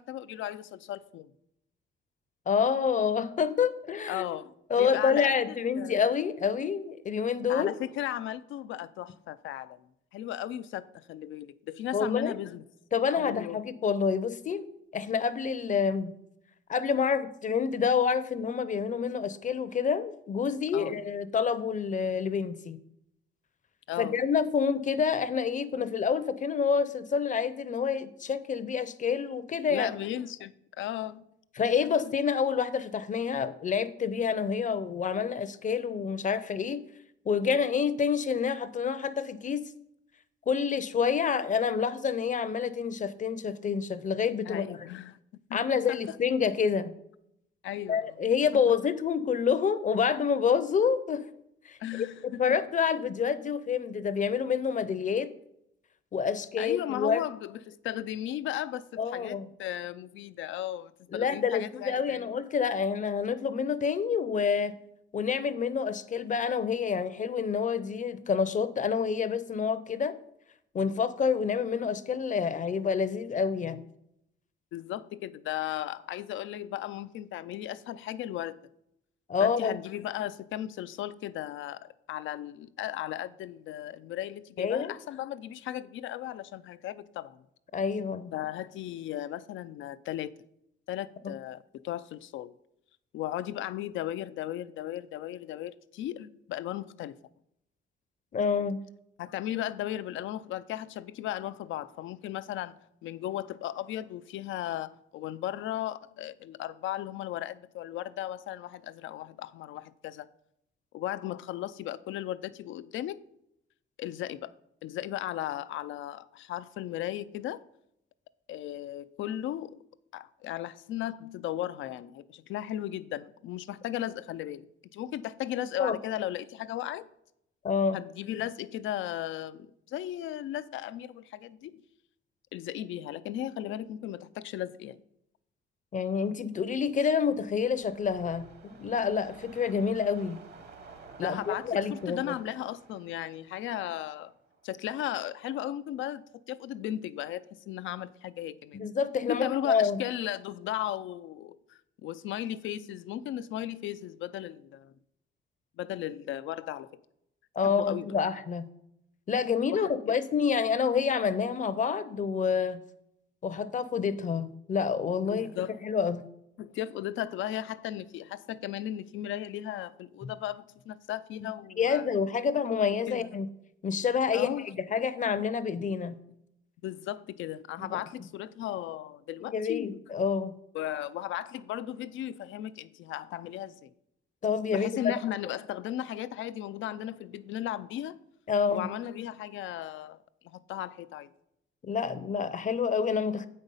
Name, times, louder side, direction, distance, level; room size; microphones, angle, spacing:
voice 1, 0.0-1.3 4.1-4.5 4.8-6.1 7.5-9.8 10.1-12.6 13.1-13.6 20.7-21.0 23.9-24.2 29.7-31.2 44.5-45.2 45.5-45.6 45.9-46.2 47.6-48.0 48.5-48.6 51.8-52.4 56.6-62.3 74.7-78.6 79.4-87.4 88.3-90.3 90.9-92.5 93.1-97.2 99.2-110.3 110.9-113.2 114.0-114.5 114.8-117.6 118.5-119.8 120.1-127.1 127.9-131.8 132.5-135.0 141.2-144.3 144.6-148.9 149.2-154.9 155.8-157.0 157.6-158.1 159.7-160.2 165.2-165.7 166.6-172.1 173.1-173.3 174.3-174.7 176.8-180.0 180.7-183.9 184.7-188.2 188.7-191.3, left 12 dB, 80° left, 0.5 m, -36 dB
voice 2, 2.5-4.3 4.7-7.8 11.9-12.4 12.9-14.6 14.9-16.1 16.7-22.8 24.0-29.9 31.6-36.8 37.3-39.6 40.5-44.7 45.5-46.9 47.9-51.2 51.6-55.3 56.1-57.2 59.0-59.5 61.1-64.8 65.1-70.2 70.7-73.8 79.3-79.8 84.6-84.9 87.7-88.3 91.2-91.3 98.3-98.8 125.8-126.0 127.6-128.0 135.9-140.4 141.2-142.3 148.7-150.0 157.6-158.7 159.3-162.8 163.4-165.5 165.8-166.3 171.8-173.5 173.8-176.2 177.8-178.0 179.4-180.6 184.4-185.1 188.5-188.9 191.8-193.5, left 6 dB, 40° left, 0.6 m, -28 dB
sound 1, 136.8-145.2 145.6-145.7, right 4 dB, 55° right, 1.4 m, -53 dB
8.0 x 5.4 x 5.4 m
cardioid pair, 90°, 20 cm